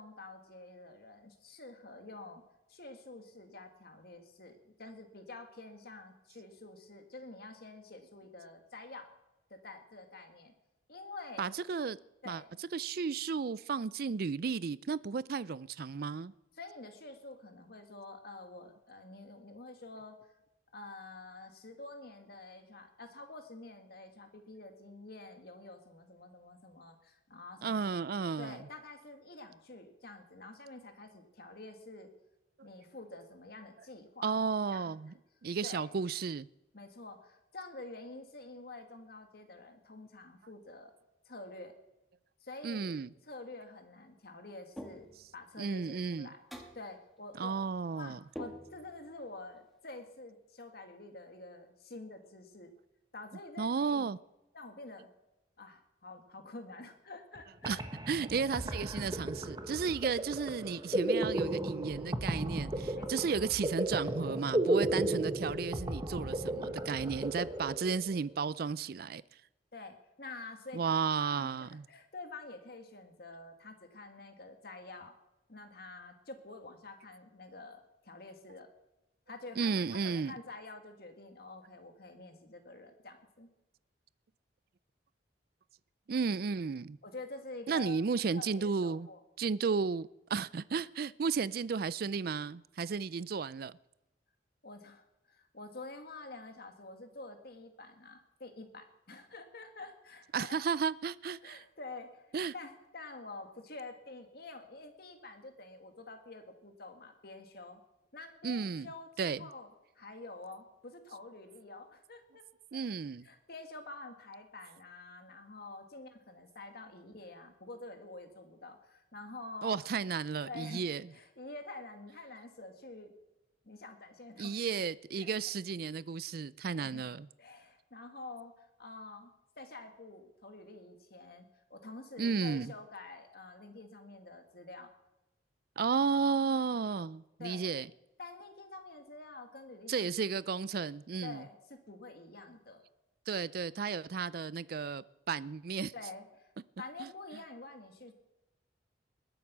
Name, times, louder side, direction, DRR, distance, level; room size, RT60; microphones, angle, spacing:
voice 1, 0.0-2.4 2.7-9.1 9.5-10.5 10.9-11.5 12.2-12.6 16.6-20.2 20.7-28.0 28.4-32.1 32.6-34.3 34.7-35.2 35.6-36.0 36.7-40.9 41.3-41.7 42.4-43.0 43.2-45.1 45.3-46.4 46.7-47.6 47.9-52.7 53.1-54.2 54.5-55.1 55.6-57.8 58.5-58.6 62.9-63.3 69.7-70.8 71.2-75.2 75.5-78.7 79.3-79.7 80.0-83.5 87.0-88.0 88.3-89.2 94.6-100.6 101.4-102.3 102.5-107.8 108.1-112.4 112.7-112.8 113.2-119.8 120.5-123.1 123.6-124.8 125.2-125.3 126.8-127.1 127.4-131.5 131.7-134.9 137.4-137.6 138.2-140.1 141.2-142.8 145.9-146.5 146.8-148.1, left 2 dB, 60° left, 6 dB, 2.0 m, -48 dB
voice 2, 11.4-12.0 12.3-12.4 12.7-16.3 27.6-28.6 32.6-32.7 34.2-35.1 35.4-36.5 42.6-43.1 45.6-46.3 47.4-48.2 53.6-54.2 57.7-57.8 58.1-69.2 70.7-71.9 79.6-80.3 86.1-87.0 87.7-89.1 89.4-93.7 100.3-101.6 102.3-102.5 108.4-108.9 109.2-109.5 112.7-113.3 119.6-121.0 124.4-127.3 132.2-132.7 135.8-137.9 139.9-141.4 143.3-145.9 147.0-147.1, right 5 dB, 55° right, 19 dB, 0.4 m, -33 dB
sound 1, 44.8-45.3 46.5-46.9 48.4-49.0, equal, ahead, 1.7 m, -45 dB
sound 2, 57.4-57.5 57.6-68.2, right 1 dB, 25° right, 1.3 m, -34 dB
20.5 x 8.0 x 6.2 m, 0.96 s
head